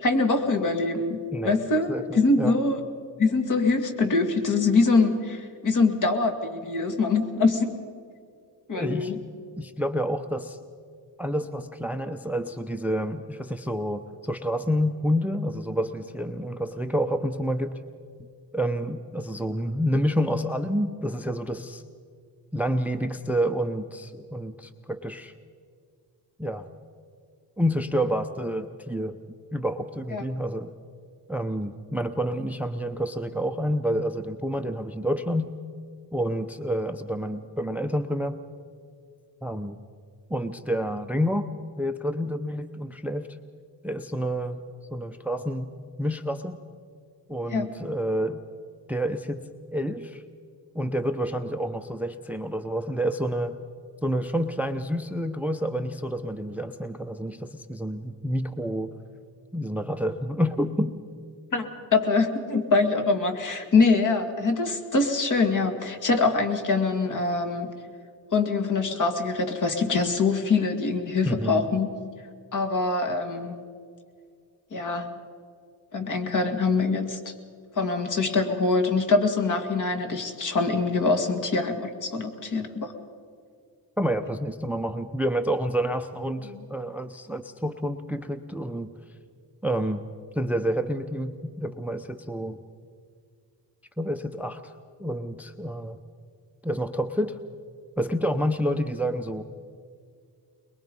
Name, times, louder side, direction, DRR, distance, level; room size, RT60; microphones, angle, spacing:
voice 1, 0.0-2.8 3.2-7.8 8.7-9.2 30.1-30.2 47.5-47.7 61.5-67.7 68.3-71.9 72.5-73.6 74.7-75.2 75.9-77.3 77.8-82.9 86.5-86.6, left 3 dB, 45° left, 5 dB, 2.1 m, -24 dB
voice 2, 1.9-2.6 8.7-9.1 9.6-10.6 11.2-17.7 18.5-21.8 22.5-25.3 26.4-26.7 27.6-29.2 29.5-30.7 31.3-35.5 36.1-38.4 39.4-39.8 40.3-41.5 41.8-43.3 43.8-44.6 44.9-46.6 47.3-48.4 48.9-49.4 49.7-50.2 50.7-53.6 54.0-58.9 59.5-61.0 71.2-71.7 84.0-88.9 89.6-90.0 90.3-92.6 94.0-94.6 95.0-96.0 96.6-97.4 98.0-99.4, equal, 5° right, 10 dB, 0.6 m, -28 dB
22.5 x 22.0 x 5.3 m, 2.2 s
cardioid pair, 115°, 41 cm